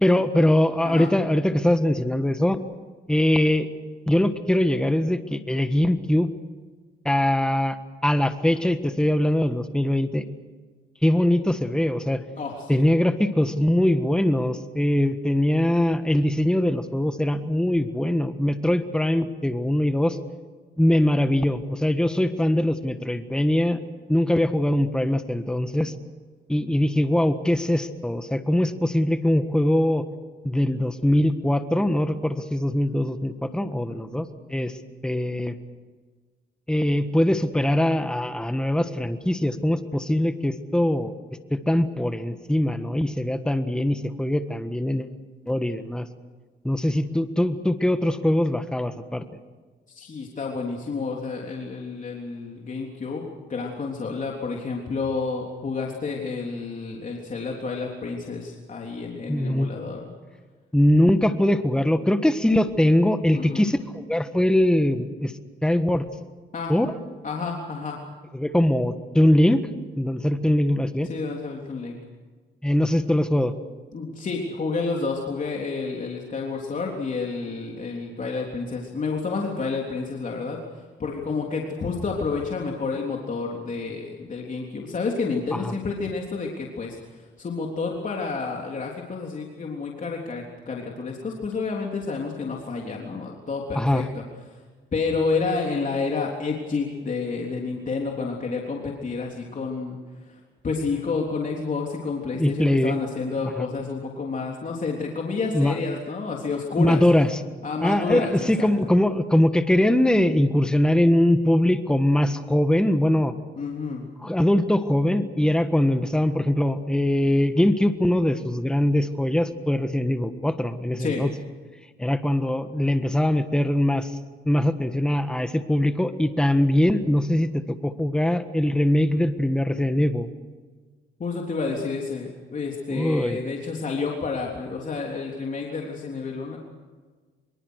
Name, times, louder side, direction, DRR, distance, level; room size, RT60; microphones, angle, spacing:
voice 1, 0.0-2.6 3.1-3.7 4.1-6.3 7.0-7.8 8.0-10.2 11.0-12.2 12.7-20.2 20.8-23.8 24.1-25.9 26.5-30.1 30.4-35.6 36.7-41.1 41.5-45.1 45.5-46.1 46.6-49.2 59.3-59.7 60.7-65.3 65.6-66.0 66.7-66.9 68.3-69.7 70.0-71.1 72.6-73.5 93.7-94.1 102.4-102.9 103.6-103.7 105.5-105.8 106.8-107.4 107.8-113.3 114.2-121.3 122.0-124.2 124.4-130.3 132.9-133.4, left 1 dB, 5° left, 9 dB, 1.4 m, -22 dB
voice 2, 12.4-12.8 33.9-34.2 49.9-53.2 53.5-60.1 63.3-63.7 66.5-66.7 67.2-68.0 71.0-72.0 73.9-94.2 94.5-94.6 94.9-107.0 107.6-108.7 113.6-114.1 121.0-121.2 131.2-136.6, left 4 dB, 40° left, -1 dB, 3.5 m, -30 dB
24.5 x 23.5 x 6.5 m, 1.4 s
cardioid pair, 90°, 20 cm